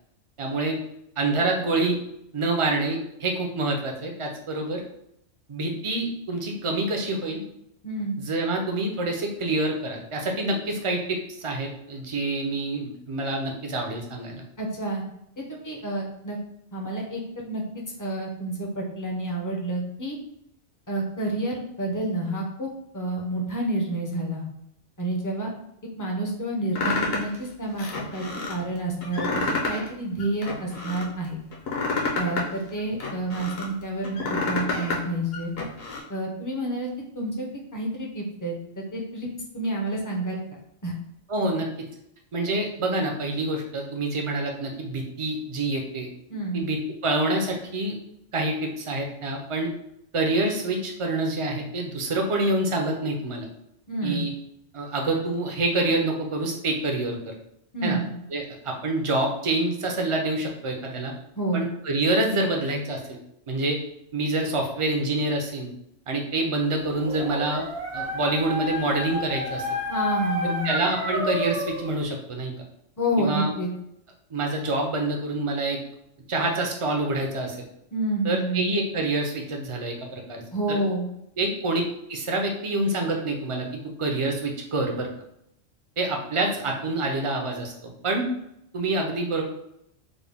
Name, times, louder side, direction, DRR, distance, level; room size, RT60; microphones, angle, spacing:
voice 1, 0.4-0.8 1.2-2.0 2.3-4.8 5.5-7.4 8.2-14.4 41.3-41.7 42.3-46.1 46.5-47.9 48.3-49.7 50.1-53.5 54.0-54.3 54.7-57.3 57.8-58.0 58.3-61.1 61.5-63.2 63.5-63.8 64.1-65.7 66.1-67.6 67.9-69.8 70.4-72.5 73.2-73.5 74.3-75.8 76.3-77.6 78.2-80.4 80.7-80.8 81.4-81.8 82.1-85.1 86.0-88.3 88.7-89.4, right 2 dB, 40° right, 1 dB, 0.5 m, -27 dB
voice 2, 7.8-8.2 14.6-15.0 15.4-16.4 16.7-20.2 20.9-22.7 22.9-24.4 25.0-25.5 26.0-27.9 28.1-31.4 32.2-35.5 36.1-36.9 37.1-37.5 37.7-39.3 39.5-40.4 40.8-40.9 46.3-46.6 53.9-54.2 57.7-58.1 61.4-61.6 69.9-70.7 73.0-73.7 77.9-78.6 80.5-81.1, right 1 dB, 25° left, -1 dB, 0.5 m, -29 dB
sound 1, 26.7-27.4 27.8-28.5 29.0-29.9 30.2-31.0 31.5-33.7 34.0-35.0 35.3-36.0, left 3 dB, 60° left, 1.0 m, -28 dB
Dog, 66.8-71.9, left 1 dB, 60° right, 0.9 m, -30 dB
3.8 x 2.2 x 3.5 m, 0.75 s
omnidirectional pair, 1.2 m